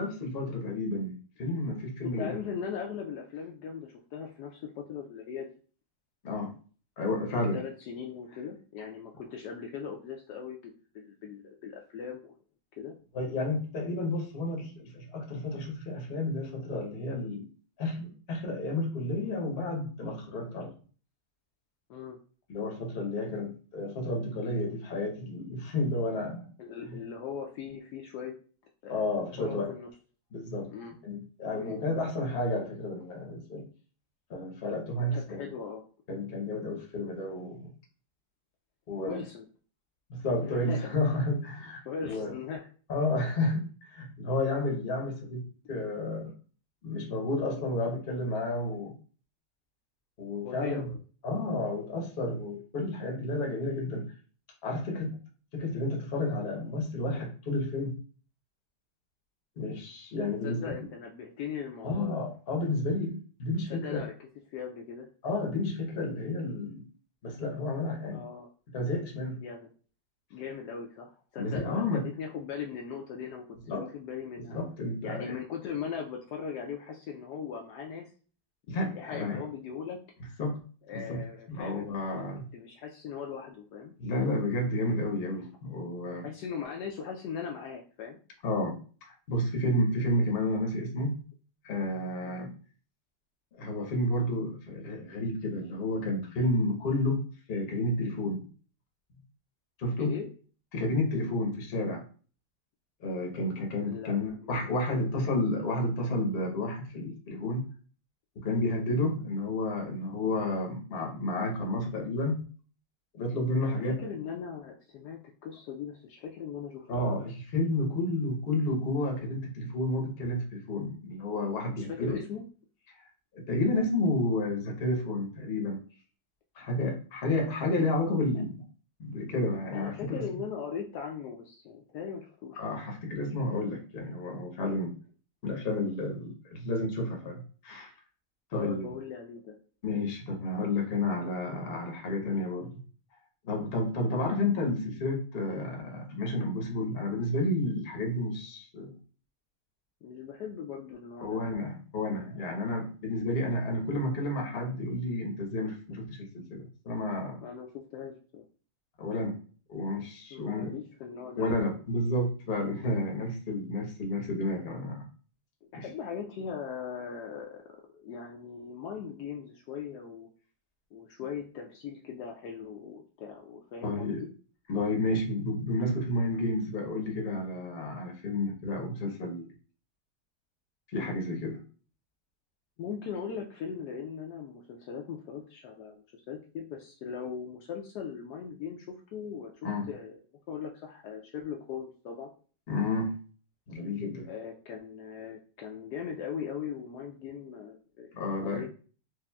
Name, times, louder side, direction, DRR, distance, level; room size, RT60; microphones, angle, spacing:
voice 1, 0.0-2.5 6.2-6.5 7.0-7.6 13.1-17.4 17.8-20.7 22.5-26.5 28.9-29.7 30.3-30.7 31.0-33.7 34.3-35.2 36.1-37.7 38.9-39.2 40.1-42.3 42.9-46.3 46.8-49.0 50.2-50.9 51.2-54.1 54.6-55.2 55.5-58.0 59.6-60.7 61.8-64.0 65.2-66.8 67.2-68.2 68.7-69.4 71.4-72.1 73.7-73.9 74.4-75.4 78.7-79.4 80.4-80.6 80.9-81.2 81.5-82.5 84.0-86.3 88.4-91.2 91.6-92.5 93.6-98.4 99.8-100.2 100.7-102.0 103.0-107.6 108.3-112.4 113.1-114.0 116.9-122.2 123.3-125.8 126.6-128.6 129.0-130.2 132.6-134.9 135.4-137.9 138.5-138.9 139.8-142.7 143.4-148.9 151.2-157.4 159.0-159.4 159.7-160.7 161.4-165.1 165.7-165.8 173.8-174.3 174.7-179.5 180.9-181.6 189.6-189.9 192.7-193.2 193.7-194.3 198.1-198.7, left 2 dB, 45° left, 1 dB, 0.9 m, -31 dB
voice 2, 2.0-5.5 7.3-12.3 12.8-13.0 21.9-22.2 26.6-28.3 28.8-29.0 29.4-29.9 30.7-30.9 31.5-32.0 35.1-35.8 39.0-39.5 40.4-40.8 41.9-42.7 50.4-51.0 60.4-62.2 63.7-64.1 64.5-65.1 68.1-68.5 69.4-69.7 70.3-74.6 75.0-78.1 78.7-80.0 80.9-83.9 86.2-88.2 92.3-92.5 100.0-100.3 103.8-104.1 104.4-104.6 113.6-116.9 121.7-122.4 129.7-132.6 138.5-139.6 150.0-151.5 157.4-158.4 160.3-161.7 165.7-170.3 170.9-174.3 182.8-186.0 186.3-190.2 190.5-192.3 194.2-198.1 198.4-198.7, left 7 dB, 75° left, 2 dB, 1.0 m, -39 dB
4.8 x 2.5 x 2.2 m, 0.39 s
omnidirectional pair, 1.9 m